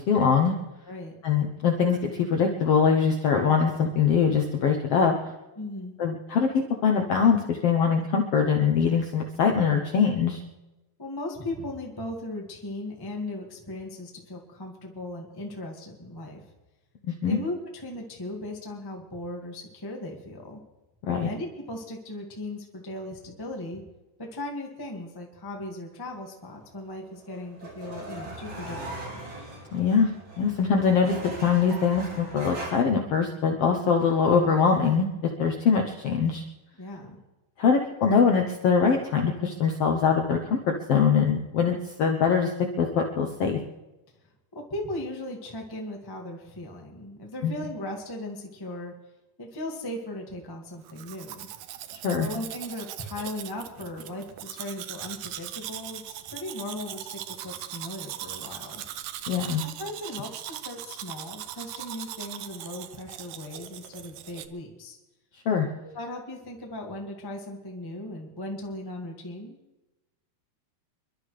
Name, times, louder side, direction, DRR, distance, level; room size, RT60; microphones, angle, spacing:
voice 1, 0.1-0.5 1.2-5.1 6.0-10.4 17.0-17.4 21.0-21.3 29.7-30.1 30.4-35.1 35.4-36.4 37.6-43.6 47.4-47.5 52.0-52.3 59.3-59.6 65.5-65.7, left 6 dB, 90° left, 3 dB, 1.3 m, -23 dB
voice 2, 5.6-6.0 11.0-16.4 17.2-20.6 21.2-23.8 24.2-29.2 36.8-37.2 44.5-48.9 49.4-51.5 52.2-58.8 59.6-65.0 65.9-69.6, left 1 dB, 15° left, 0 dB, 0.9 m, -37 dB
sound 1, 26.8-32.7, right 1 dB, 55° right, 5.9 m, -40 dB
Domestic sounds home sounds, 50.9-64.5, right 12 dB, 80° right, 1.7 m, -40 dB
28.0 x 12.0 x 3.3 m, 1.1 s
omnidirectional pair, 4.0 m